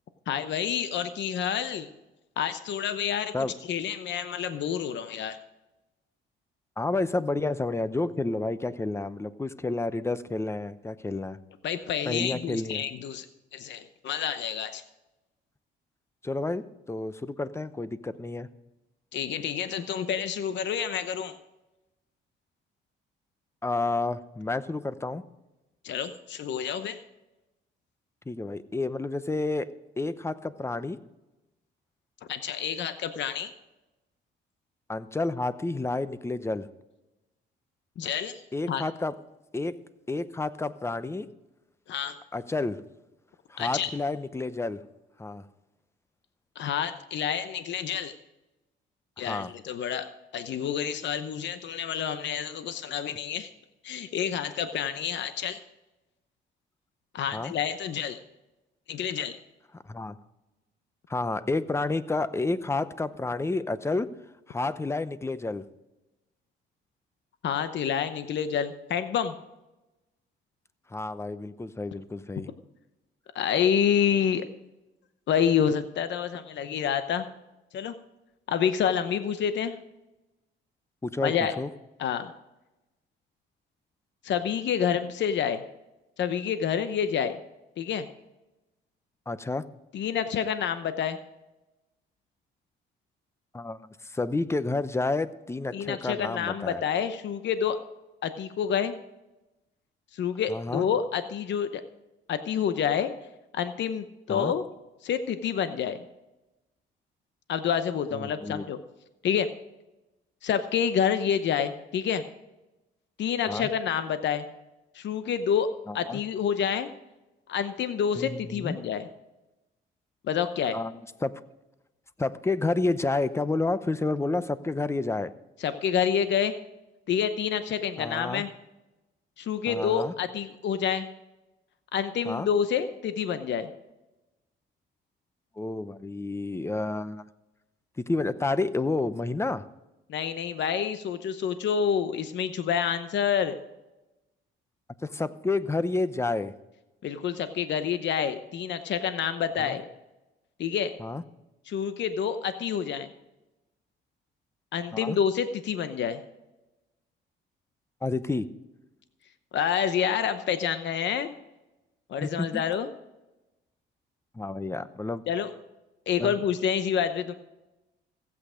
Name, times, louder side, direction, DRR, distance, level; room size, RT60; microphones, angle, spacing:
voice 1, 0.3-1.9 2.4-3.3 3.7-5.4 11.6-13.3 13.5-14.8 19.1-21.3 25.8-27.0 32.3-33.5 38.0-38.8 41.9-42.2 43.6-43.9 46.6-48.1 49.2-53.5 53.8-55.6 57.1-58.2 58.9-59.4 67.4-69.3 73.3-74.5 75.3-77.3 77.7-77.9 78.5-79.8 81.2-81.6 82.0-82.3 84.2-85.6 86.2-87.4 87.8-88.1 89.9-91.2 95.7-97.8 98.2-98.9 100.1-101.8 102.3-103.1 103.5-104.6 105.0-106.0 107.5-108.8 109.2-109.5 110.4-112.2 113.2-114.5 114.9-115.7 115.9-116.9 117.5-119.1 120.2-120.8 125.6-126.5 127.1-128.5 129.4-131.1 131.9-133.7 140.1-143.6 147.0-149.8 150.6-150.9 151.7-153.1 154.7-156.2 159.5-161.3 162.1-162.9 165.3-165.5 166.1-167.3, left 8 dB, 65° left, 10 dB, 0.8 m, -28 dB
voice 2, 6.8-11.4 12.0-12.8 16.2-18.5 23.6-25.2 28.3-29.7 30.0-31.0 34.9-36.7 38.5-39.2 39.5-39.7 40.1-41.3 42.3-42.8 43.5-44.8 45.2-45.4 49.2-49.5 57.3-57.5 59.9-60.2 61.1-64.1 64.5-65.6 70.9-72.5 81.0-81.7 89.3-89.6 93.5-96.8 100.5-100.8 104.3-104.5 108.1-108.6 113.5-113.7 115.9-116.2 118.2-118.8 120.7-120.9 121.2-121.3 122.2-125.3 128.0-128.4 129.7-130.1 132.3-132.5 135.6-137.2 138.0-139.6 145.0-146.5 149.6-149.7 151.0-151.2 154.9-155.2 158.0-158.5 162.2-162.6 164.3-165.2 166.2-166.4, left 3 dB, 15° left, 14 dB, 0.7 m, -30 dB
15.5 x 8.6 x 5.0 m, 0.99 s
cardioid pair, 90°, 20 cm